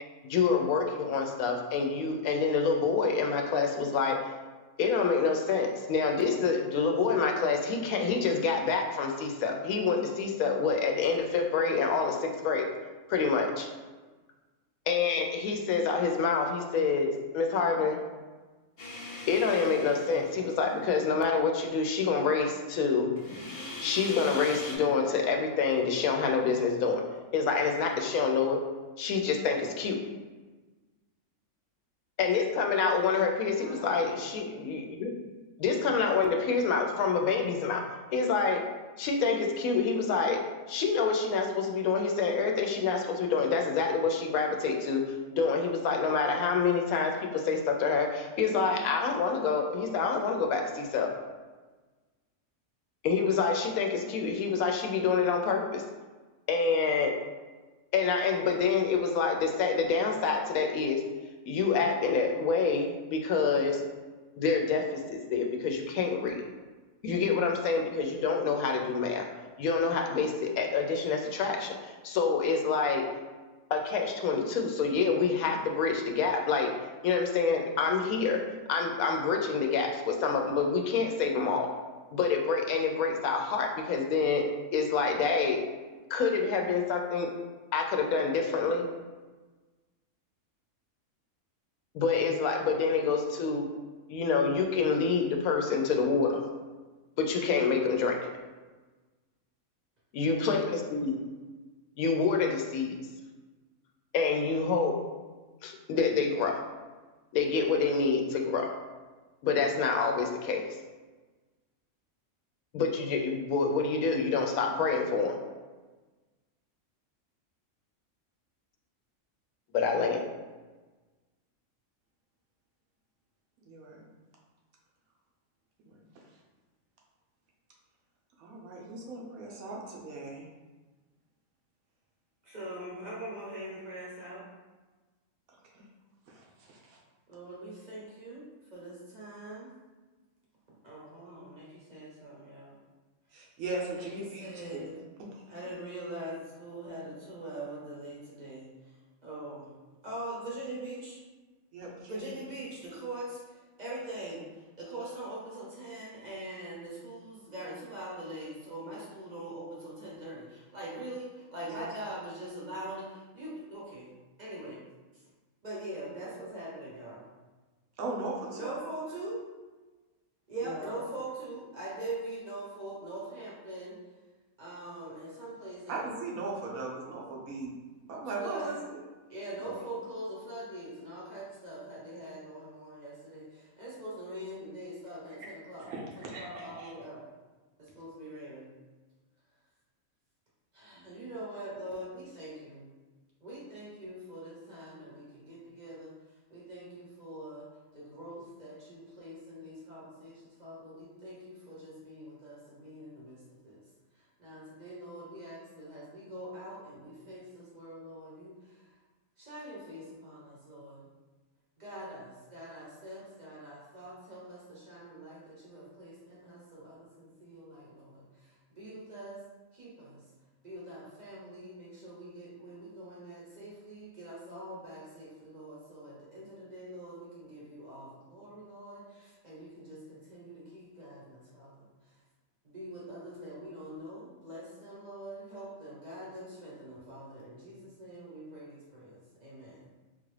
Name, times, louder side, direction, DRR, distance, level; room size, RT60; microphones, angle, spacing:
voice 1, 0.2-4.2 4.8-12.7 13.1-13.7 14.9-18.0 19.3-23.1 23.8-27.0 27.3-28.6 29.0-30.0 32.2-35.1 35.6-37.8 38.1-38.6 39.0-40.4 40.7-45.0 45.3-51.1 53.0-55.8 56.5-57.1 57.9-61.0 61.5-63.8 64.4-66.4 67.0-69.2 69.6-73.1 73.7-76.7 77.0-78.4 78.7-81.7 82.1-84.4 84.7-85.6 86.1-87.3 87.7-88.8 91.9-93.7 94.1-96.4 97.2-98.3 100.1-101.2 102.0-103.0 104.1-105.0 105.6-106.6 107.3-108.7 109.4-110.6 112.7-115.4 119.7-120.2, left 5 dB, 80° left, 3 dB, 1.0 m, -27 dB
sound 1, 18.8-20.8 23.2-24.8, left 2 dB, 45° left, 0.6 m, -41 dB
voice 2, 33.5-34.1 100.3-100.8 101.1-101.2 132.4-134.5 137.3-138.4 138.7-139.7 140.8-142.8 143.3-143.4 143.9-145.0 145.5-148.9 149.2-149.7 150.0-151.2 151.8-164.1 164.4-164.8 165.1-165.2 165.6-167.3 168.5-169.5 170.5-174.0 174.6-176.2 178.4-178.8 179.3-187.2 187.8-188.7 190.7-192.9 193.4-196.1 196.5-197.7 197.9-203.8 204.1-208.9 209.4-211.1 211.8-219.4 219.7-220.2 220.6-232.2 232.6-239.9, right 1 dB, 40° right, -5 dB, 0.7 m, -43 dB
voice 3, 123.7-124.0 125.8-126.2 128.4-130.5 136.3-137.0 143.3-144.8 145.3-145.4 151.7-152.3 161.7-161.9 168.0-168.8 170.6-170.9 175.9-177.7 178.1-179.0 179.6-179.8 185.8-186.9, right 3 dB, 80° right, -2 dB, 1.2 m, -39 dB
3.8 x 2.4 x 3.2 m, 1.3 s
omnidirectional pair, 1.5 m